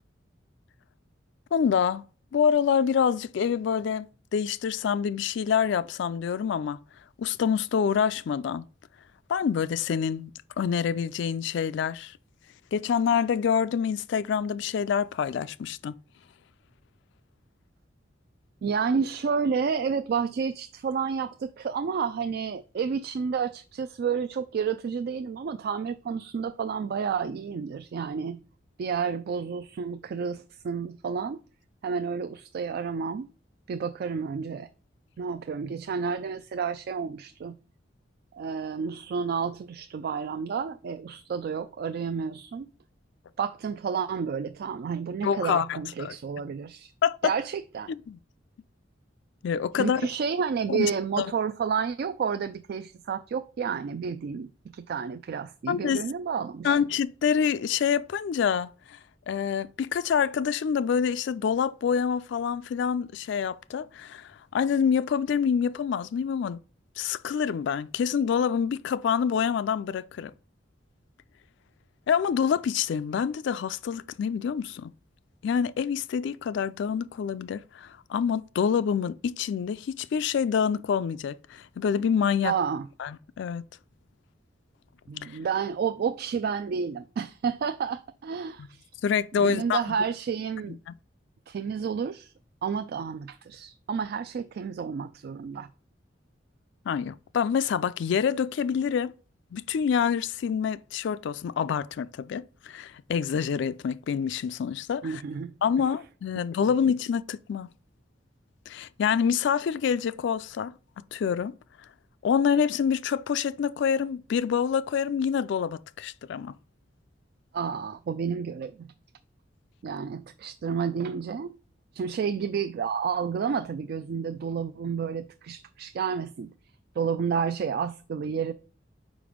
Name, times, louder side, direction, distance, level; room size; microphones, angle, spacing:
voice 1, 1.5-2.0 2.3-4.1 4.3-6.8 7.2-8.7 9.3-10.3 10.6-12.1 12.7-15.9 45.2-46.2 47.0-47.3 48.1-48.2 49.4-50.0 50.7-50.9 51.2-51.3 55.7-56.0 56.6-59.0 59.3-66.6 67.0-70.3 72.1-74.9 75.4-82.5 83.0-83.6 85.2-85.3 89.0-89.8 90.9-91.0 96.9-99.1 99.5-105.2 105.6-107.7 108.7-110.7 111.1-111.5 112.2-116.5, left 7 dB, 70° left, 0.3 m, -26 dB
voice 2, 18.6-28.4 28.8-31.4 31.8-33.3 33.7-34.7 35.2-37.5 38.3-42.7 43.4-46.9 47.2-47.9 49.8-56.8 82.4-82.9 85.1-88.9 89.4-90.8 91.5-92.3 92.6-95.7 105.0-105.5 117.5-118.9 119.8-121.6 121.9-126.5 127.0-128.5, right 6 dB, 55° right, 0.3 m, -30 dB
5.1 x 4.9 x 5.0 m
head